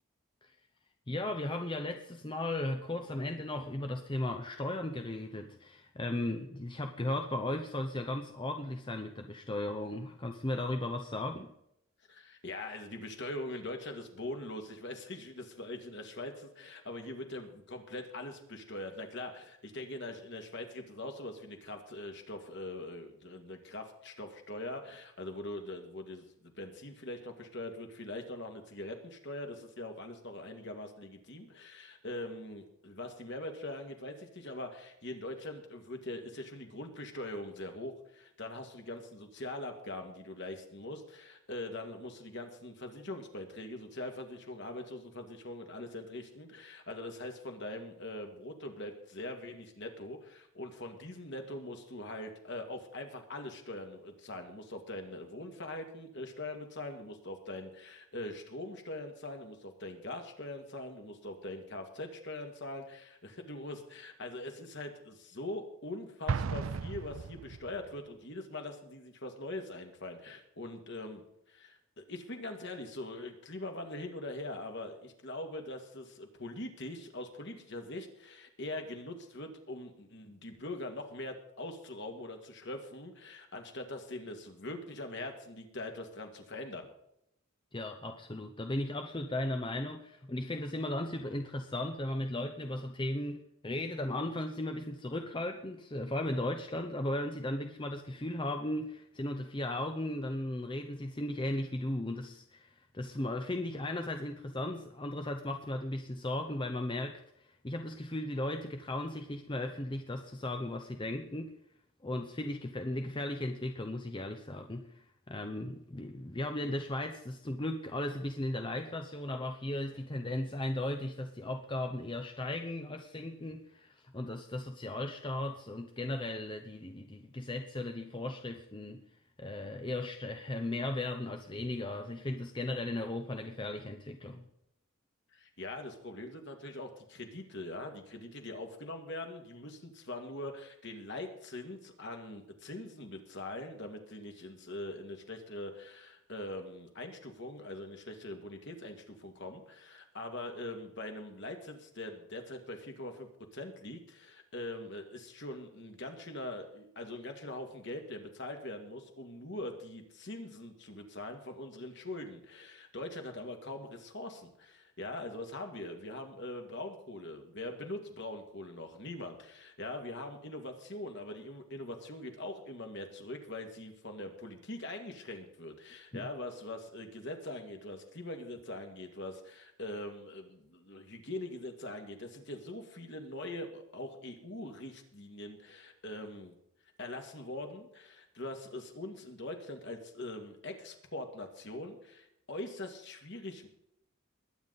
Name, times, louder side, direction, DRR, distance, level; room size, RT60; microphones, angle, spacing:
voice 1, 1.1-11.5 87.7-111.5 112.0-129.1 129.4-134.4 176.1-176.3, left 1 dB, 20° left, 5 dB, 0.7 m, -36 dB
voice 2, 12.1-71.2 71.5-86.9 135.3-186.5 187.0-193.7, left 1 dB, 55° left, 4 dB, 2.1 m, -42 dB
Explosion, 66.3-67.9, right 5 dB, 70° right, 0.5 m, -35 dB
21.0 x 9.4 x 4.1 m, 0.76 s
head